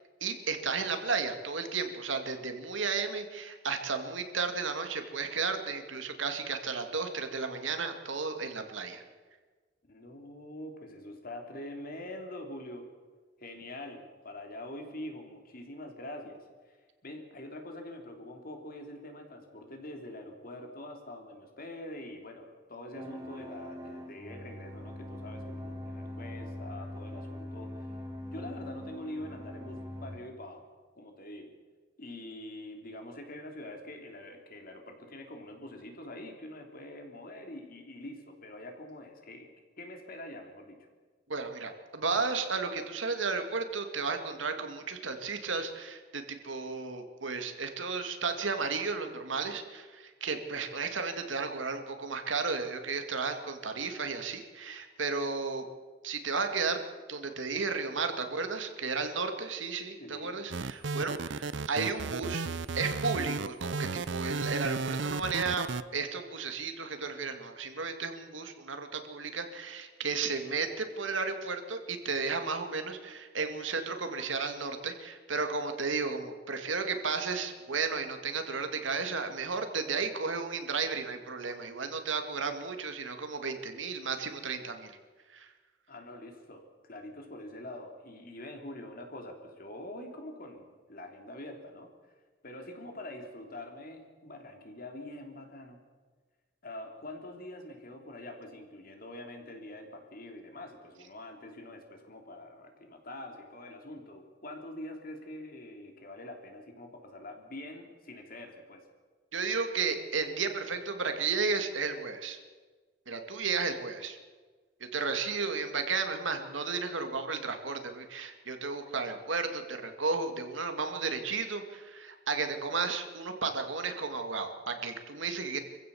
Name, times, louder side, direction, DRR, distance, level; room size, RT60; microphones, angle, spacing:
voice 1, 0.2-9.0 41.3-55.6 56.0-56.8 57.1-62.4 62.7-65.7 65.9-85.0 85.3-85.5 109.3-112.4 113.1-114.2 114.9-125.6, right 4 dB, 80° right, 6 dB, 2.1 m, -33 dB
voice 2, 9.9-12.9 13.4-16.8 17.0-27.8 28.2-30.6 31.0-31.5 32.0-39.5 39.8-40.8 60.0-60.4 60.9-61.2 85.9-91.9 92.4-95.8 96.6-108.8, left 1 dB, 50° left, 4 dB, 3.2 m, -45 dB
sound 1, 22.9-30.2, left 1 dB, 15° right, 2.8 m, -42 dB
sound 2, 60.5-65.8, right 4 dB, 65° right, 0.6 m, -34 dB
25.0 x 15.5 x 7.0 m, 1.4 s
head